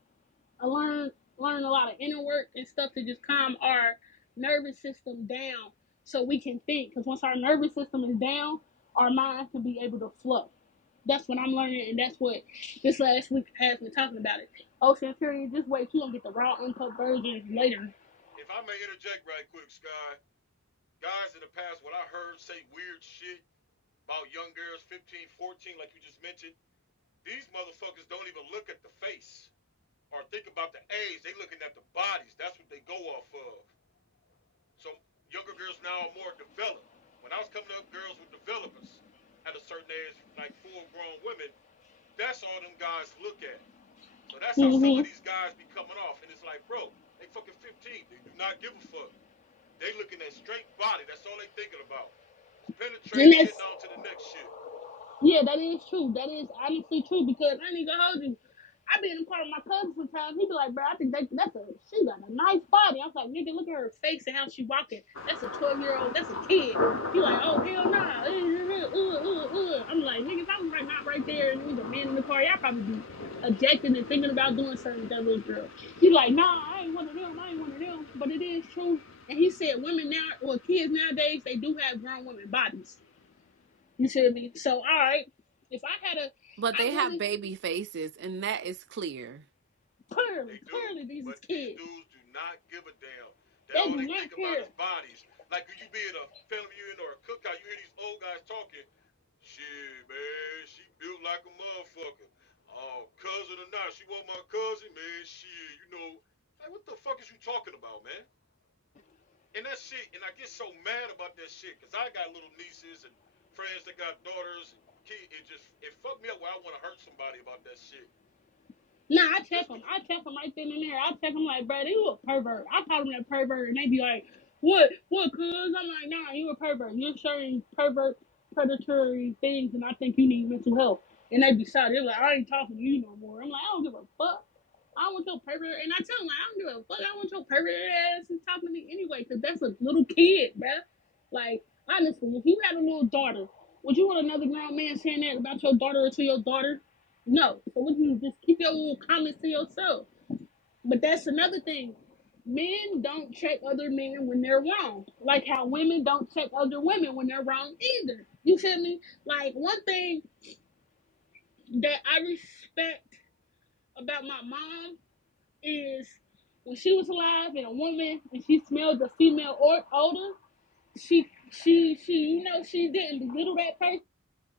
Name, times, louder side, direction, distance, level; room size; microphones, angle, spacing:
voice 1, 0.6-1.1 1.4-3.9 4.4-5.7 6.1-8.6 8.9-10.5 11.1-17.9 44.6-45.0 53.1-53.5 54.0-65.0 65.3-66.8 67.1-73.0 73.4-79.0 79.3-82.8 84.0-85.2 85.7-87.2 90.1-91.7 93.7-94.6 119.1-124.2 124.6-128.1 128.6-131.0 131.3-134.4 135.0-140.8 141.3-141.6 141.9-143.5 143.8-146.8 147.3-150.0 150.3-150.4 150.8-151.9 152.5-160.5 161.7-163.0 164.0-164.9 165.6-166.1 166.7-170.4 171.0-171.3 171.5-174.0, left 5 dB, 40° left, 0.3 m, -27 dB
voice 2, 18.4-20.2 21.0-23.4 24.1-26.5 27.2-29.5 30.1-33.6 34.8-35.0 35.3-36.8 37.2-39.0 39.4-41.5 42.2-43.6 44.3-46.9 47.2-49.1 49.8-52.1 52.6-54.5 90.5-91.0 91.2-93.3 93.7-98.8 99.4-106.2 106.6-108.3 109.5-113.1 113.5-114.8 115.0-118.1 119.5-119.6, left 4 dB, 55° left, 1.0 m, -39 dB
Thunder, 65.1-80.9 81.2-81.8 82.2-82.5, left 3 dB, 90° left, 0.9 m, -37 dB
voice 3, 86.6-89.4, right 6 dB, 60° right, 0.5 m, -32 dB
3.8 x 3.6 x 2.4 m
head